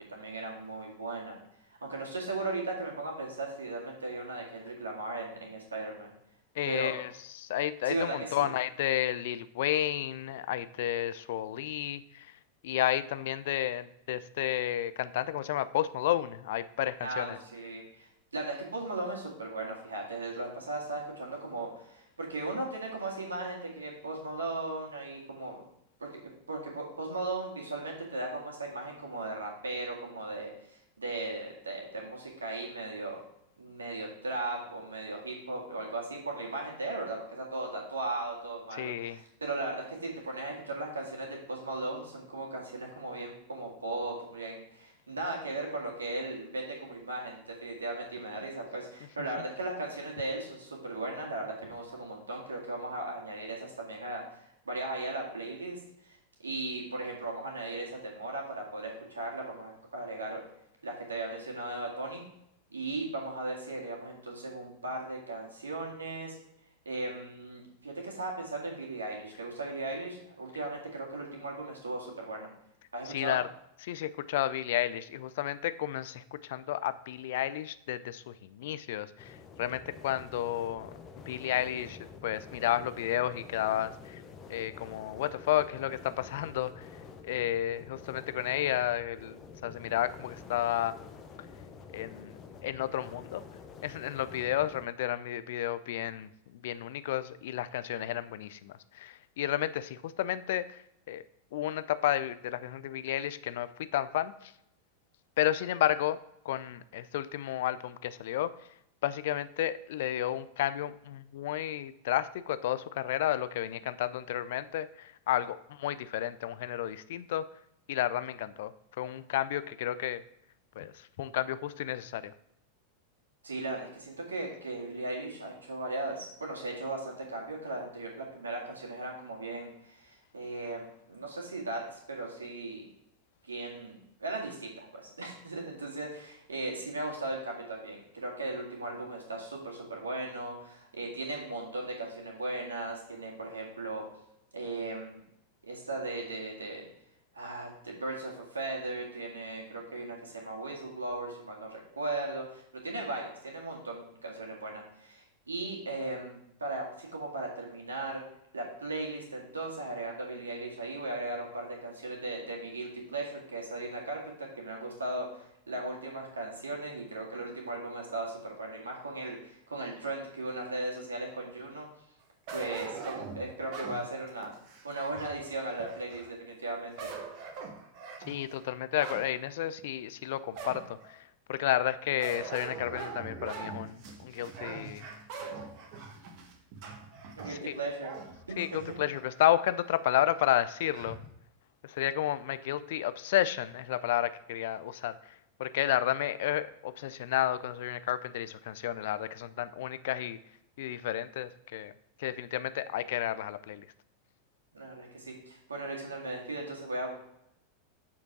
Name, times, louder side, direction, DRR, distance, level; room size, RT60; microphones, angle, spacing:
voice 1, 0.0-1.4 1.8-6.1 6.7-7.0 7.8-8.5 17.0-18.1 18.3-25.6 26.0-26.2 26.5-33.2 33.6-55.8 56.0-56.2 56.4-60.4 60.8-62.2 62.7-66.4 66.9-72.5 72.9-73.4 123.4-132.9 133.4-144.0 144.5-145.2 145.6-146.8 147.3-158.2 158.5-171.9 172.5-174.5 174.8-177.1 187.4-188.1 188.5-188.8 204.7-207.2, right 2 dB, 75° right, -1 dB, 1.9 m, -37 dB
voice 2, 6.6-12.4 12.6-17.4 38.7-39.2 73.1-73.5 73.8-80.9 81.3-84.2 84.5-86.9 87.2-90.9 91.9-92.4 92.6-93.4 93.8-101.2 101.5-104.5 105.4-106.2 106.4-108.5 109.0-117.4 117.9-118.7 119.0-120.2 120.8-122.3 178.3-185.0 187.5-187.8 188.6-191.2 191.8-200.4 200.8-201.9 202.2-203.9, left 12 dB, 55° left, 15 dB, 0.4 m, -31 dB
sound 1, 79.2-94.9, left 5 dB, 30° left, 0.8 m, -49 dB
sound 2, 172.5-176.3 176.8-179.3 179.8-179.9 180.6-181.2 182.2-189.3 189.7-189.8 190.9-191.3, right 5 dB, 45° right, 1.3 m, -42 dB
6.7 x 5.1 x 4.7 m, 0.76 s
figure-of-eight pair, 90°, 0 cm